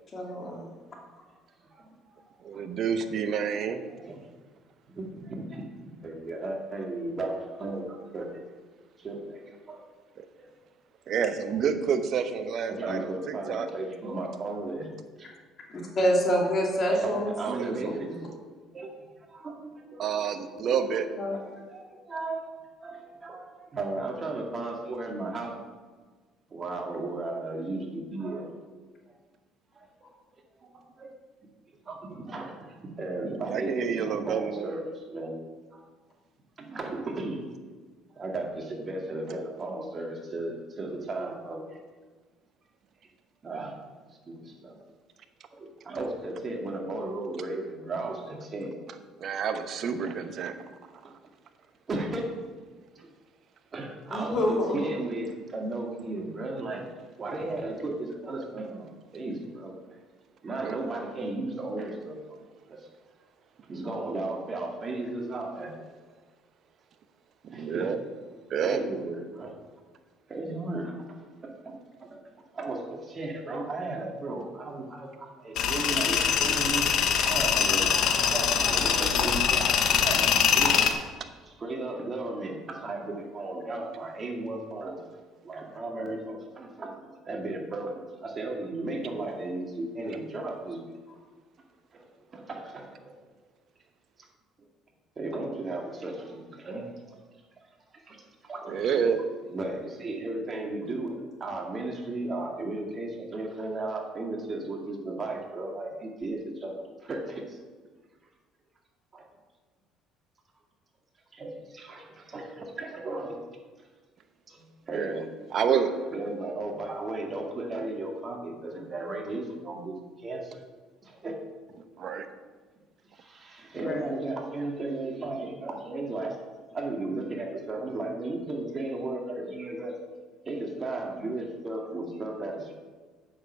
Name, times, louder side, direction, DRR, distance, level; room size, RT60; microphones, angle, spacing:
voice 1, 0.1-0.6 16.0-17.3 17.8-17.9 21.2-21.4 54.1-54.9 123.8-124.1, equal, 45° left, 0 dB, 2.4 m, -26 dB
voice 2, 1.6-2.6 3.5-3.6 3.9-4.2 4.9-5.7 6.0-8.4 9.0-9.8 10.4-10.5 12.7-14.9 15.2-15.3 16.9-18.1 18.7-20.1 20.7-20.8 21.7-22.5 22.8-25.5 26.5-28.5 29.7-29.9 30.6-31.1 31.9-35.4 35.7-35.8 36.6-37.5 38.2-41.8 43.4-43.8 44.3-44.8 45.5-48.7 51.9-52.4 53.0-53.1 53.7-56.8 57.2-60.0 60.4-62.8 63.6-65.9 67.5-67.9 68.6-69.5 70.3-71.7 72.0-76.9 77.2-80.8 81.6-85.0 85.4-86.9 87.2-90.8 91.9-92.9 95.2-97.2 97.9-99.0 99.5-107.6 109.1-109.3 111.3-113.4 114.5-115.3 115.7-115.8 116.1-120.6 121.0-121.4 123.1-126.4 126.7-129.9 130.4-132.7, right 2 dB, 35° right, 1 dB, 2.1 m, -35 dB
voice 3, 2.4-3.8 10.2-10.3 11.1-13.7 17.4-18.1 20.0-21.1 33.5-34.7 49.2-50.5 51.0-51.1 60.6-60.8 67.4-68.0 68.5-68.8 98.7-99.2 114.9-115.2 115.5-115.9 122.0-122.3, right 7 dB, 55° right, 9 dB, 0.9 m, -29 dB
Tools, 75.6-80.9, left 7 dB, 65° left, 1.0 m, -23 dB
7.7 x 6.7 x 5.5 m, 1.4 s
supercardioid pair, 70°, 0 cm